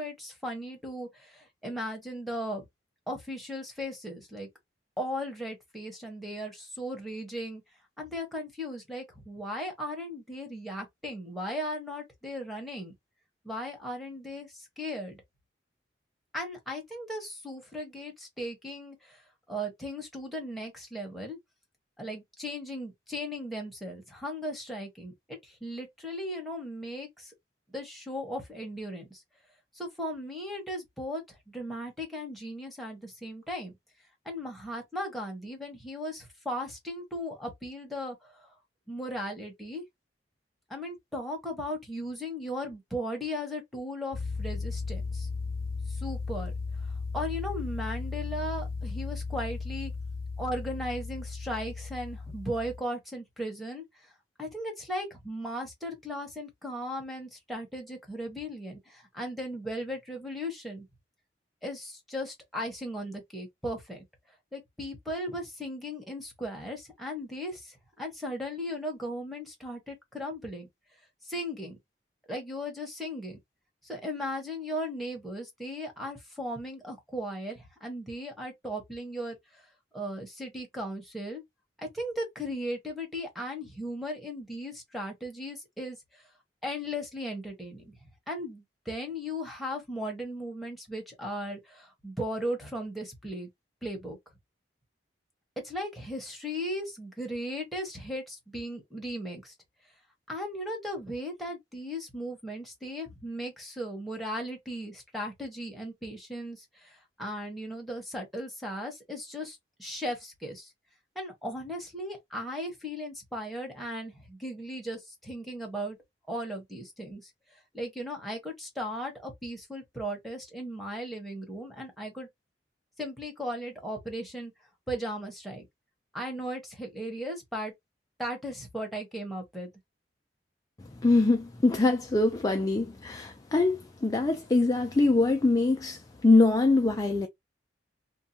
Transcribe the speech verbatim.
It's funny to imagine the officials' faces, like all red faced, and they are so raging and they are confused. Like, why aren't they reacting? Why are not they running? Why aren't they scared? And I think the suffragettes taking uh, things to the next level, like changing chaining themselves, hunger striking, it literally, you know makes the show of endurance. So for me it is both dramatic and genius at the same time. And Mahatma Gandhi, when he was fasting to appeal the morality, I mean, talk about using your body as a tool of resistance. Super. Or, you know, Mandela, he was quietly organizing strikes and boycotts in prison. I think it's like masterclass in calm and strategic rebellion. And then Velvet Revolution is just icing on the cake. Perfect. Like people were singing in squares, and this, and suddenly, you know, government started crumbling, singing, like you were just singing. So imagine your neighbors, they are forming a choir and they are toppling your uh, city council. I think the creativity and humor in these strategies is endlessly entertaining. And then you have modern movements which are borrowed from this play playbook. It's like history's greatest hits being remixed. And you know the way that these movements, they mix uh, morality, strategy and patience, and you know the subtle sass is just chef's kiss. And honestly, I feel inspired and giggly just thinking about all of these things. Like, you know I could start a peaceful protest in my living room, and I could simply call it Operation Pajama Strike. I know it's hilarious, but that is what I came up with. That's so funny. And that's exactly what makes non violence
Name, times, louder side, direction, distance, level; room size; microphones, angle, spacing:
voice 1, 0.0-2.6 3.1-4.5 5.0-7.6 8.0-12.9 13.4-15.2 16.3-19.2 19.5-21.4 22.0-27.3 27.7-29.2 29.7-33.8 34.2-38.5 38.9-39.8 40.7-45.3 46.0-46.5 47.1-49.9 50.4-53.8 54.4-60.9 61.6-64.0 64.5-70.7 71.2-71.8 72.3-73.4 73.8-79.6 79.9-81.4 81.8-86.2 86.6-88.0 88.3-93.5 93.8-94.2 95.6-99.5 100.3-110.7 111.1-116.0 116.3-117.3 117.7-122.3 123.0-124.5 124.9-125.6 126.1-127.7 128.2-129.7, equal, ahead, 1.0 m, -37 dB
sound 1, 44.1-52.8, left 4 dB, 55° left, 0.7 m, -35 dB
voice 2, 131.0-137.3, left 2 dB, 20° left, 0.3 m, -23 dB
2.6 x 2.3 x 2.6 m
head